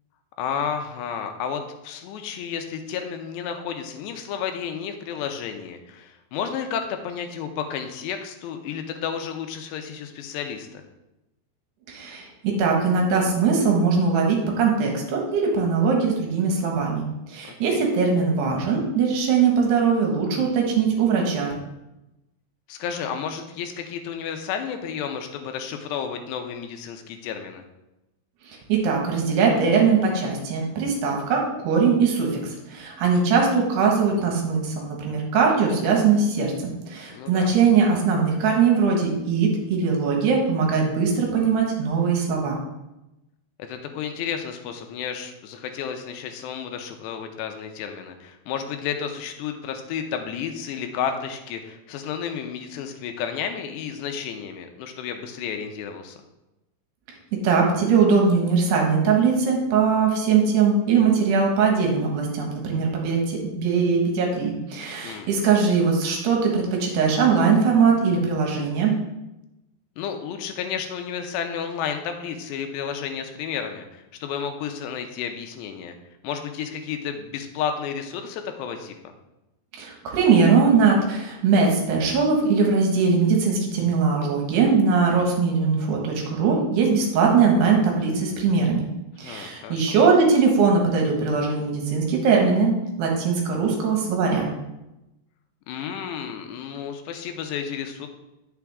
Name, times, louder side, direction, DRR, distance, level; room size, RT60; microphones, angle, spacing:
voice 1, 0.4-10.8 17.7-17.8 22.7-27.6 37.1-37.6 43.6-56.2 65.0-65.3 70.0-75.9 76.2-79.1 89.2-90.0 95.7-98.1, left 7 dB, 85° left, 5 dB, 3.0 m, -32 dB
voice 2, 11.9-21.5 28.4-42.6 57.4-68.9 79.7-88.9 89.2-94.5, right 5 dB, 75° right, 0 dB, 3.4 m, -21 dB
10.0 x 7.0 x 3.5 m, 0.95 s
omnidirectional pair, 4.9 m